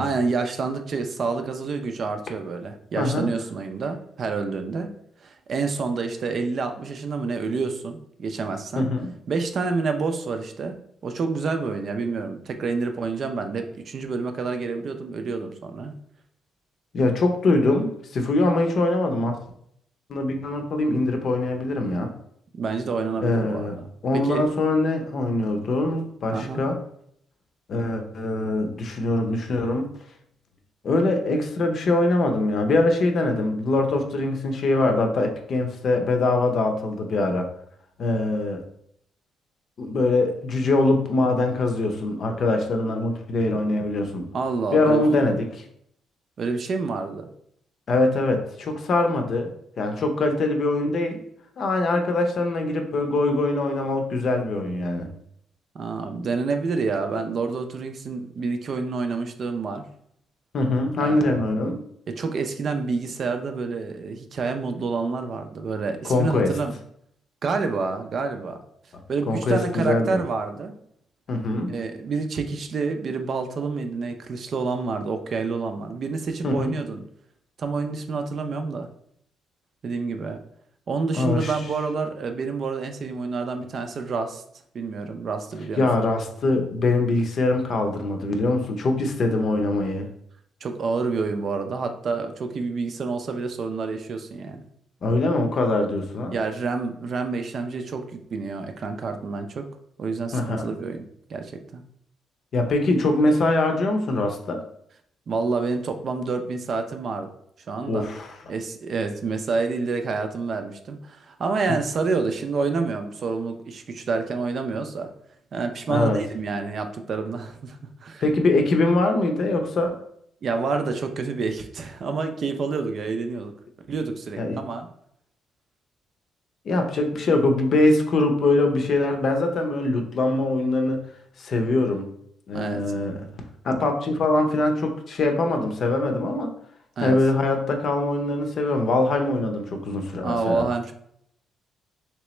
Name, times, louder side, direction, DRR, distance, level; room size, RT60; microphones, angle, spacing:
voice 1, 0.0-4.9 5.2-8.9 9.3-10.8 11.0-16.0 22.6-23.9 24.2-24.5 26.3-26.6 44.3-45.0 46.4-47.3 55.7-59.8 61.0-61.3 62.1-66.8 67.4-68.6 69.1-70.7 71.7-77.0 77.6-78.9 79.8-80.4 80.9-84.4 84.7-85.9 90.6-94.6 96.3-99.7 100.0-101.0 101.3-101.8 105.3-107.3 107.7-108.0 108.5-115.1 115.5-118.2 120.4-123.5 123.9-124.9 132.5-132.8 137.0-137.2 140.2-140.9, right 4 dB, 55° right, 6 dB, 0.4 m, -28 dB
voice 2, 3.0-3.3 8.8-9.1 16.9-19.3 20.1-22.1 23.2-23.8 24.0-26.8 27.7-29.9 30.8-37.5 38.0-38.6 39.8-44.3 44.7-45.6 47.9-49.5 49.8-51.2 51.6-55.1 60.5-61.8 66.0-66.5 69.3-70.2 71.3-71.8 76.4-76.7 81.1-81.6 85.8-90.1 95.0-96.4 100.3-100.7 102.5-104.6 107.9-108.3 115.9-116.2 118.2-119.9 124.4-124.6 126.7-131.0 131.4-132.1 132.5-133.2 133.6-136.5 137.0-140.6, left 2 dB, 55° left, 5 dB, 0.6 m, -23 dB
3.2 x 2.9 x 3.1 m, 0.70 s
cardioid pair, 90°, 0 cm